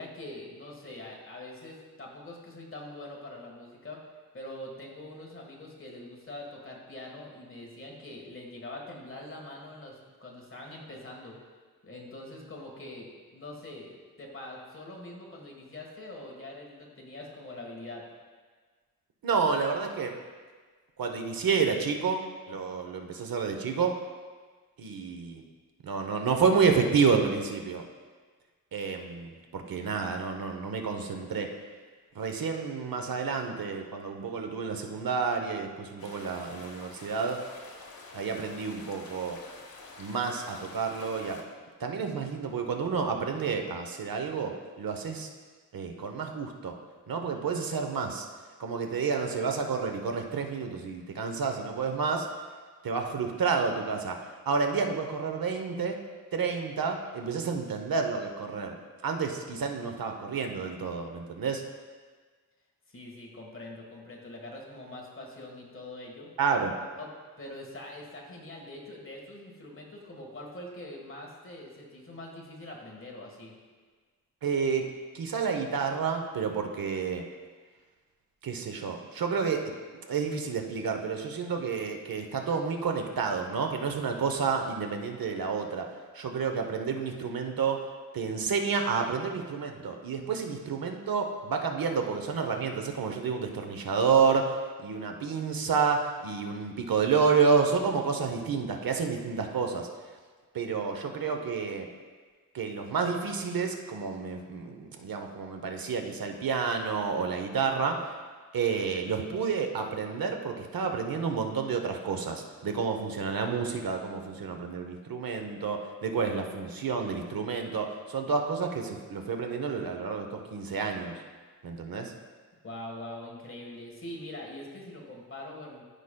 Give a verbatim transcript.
Que, no sé, a, a veces tampoco es que soy tan bueno para la música, pero tengo unos amigos que les gusta tocar piano y me decían que les llegaba a temblar la mano en los- cuando estaban empezando. Entonces, como que, no sé, ¿te pasó lo mismo cuando iniciaste o ya eres- tenías como la habilidad? No, la verdad es que cuando inicié era chico, lo, lo empecé a hacer desde chico y no, no, no fue muy efectivo al principio. Em, porque nada, no, no, no me concentré. Recién más adelante, cuando un poco lo tuve en la secundaria y después un poco en la, en la universidad, ahí aprendí un poco más a tocarlo. Y a- También es más lindo porque cuando uno aprende a hacer algo, lo haces eh, con más gusto, ¿no? Porque puedes hacer más. Como que te digan, no sé, vas a correr y corres tres minutos y te cansás y no puedes más, te vas frustrado a tu casa. Ahora, el día que puedes correr veinte, treinta, empezás a entender lo que es correr. Antes quizás no estabas corriendo del todo, ¿me entendés? Sí, sí, comprendo, comprendo. Le agarras como más pasión y todo ello. Claro. No, pero está, está genial. De hecho, de estos instrumentos, como ¿cuál fue el que más te, se te hizo más difícil aprender o así? Eh, quizá la guitarra, pero porque, qué sé yo. Yo creo que es difícil de explicar, pero yo siento que, que está todo muy conectado, ¿no? Que no es una cosa independiente de la otra. Yo creo que aprender un instrumento te enseña a aprender un instrumento y después el instrumento va cambiando porque son herramientas. Es como yo tengo un destornillador y una pinza y un pico de oro. Son como cosas distintas que hacen distintas cosas. Pero yo creo que, que los más difíciles, como me, digamos, como me parecía quizá el piano o la guitarra, eh, los pude aprender porque estaba aprendiendo un montón de otras cosas, de cómo funciona la música, de cómo funciona aprender un instrumento, de cuál es la función del instrumento. Son todas cosas que se, lo fui aprendiendo a lo largo de estos quince años, ¿me entendés? Wow, wow, increíble. Sí, mira, y es que si lo comparo, bueno.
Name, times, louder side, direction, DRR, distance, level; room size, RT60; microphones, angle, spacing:
voice 1, 0.0-4.0 4.3-11.4 11.8-18.0 62.9-66.3 67.0-67.1 67.4-73.5 122.6-125.8, left 1 dB, 35° left, -1 dB, 1.4 m, -43 dB
voice 2, 19.2-20.2 21.0-23.9 24.8-25.4 25.8-27.8 28.7-31.5 32.1-37.4 38.1-39.4 40.0-41.4 41.8-45.3 45.7-46.7 47.1-48.3 48.6-52.3 52.8-54.2 54.5-56.0 56.3-58.8 59.0-61.6 66.4-66.7 74.4-74.9 75.1-77.2 78.4-79.6 80.1-85.9 86.1-87.8 88.1-94.5 94.8-99.9 100.5-101.9 102.5-108.1 108.5-121.1 121.6-122.1, right 5 dB, 75° right, 4 dB, 0.8 m, -29 dB
sound 1, 36.0-41.4, left 3 dB, 80° left, 1.0 m, -47 dB
14.0 x 4.9 x 2.2 m, 1.5 s
wide cardioid pair, 115°, 35 cm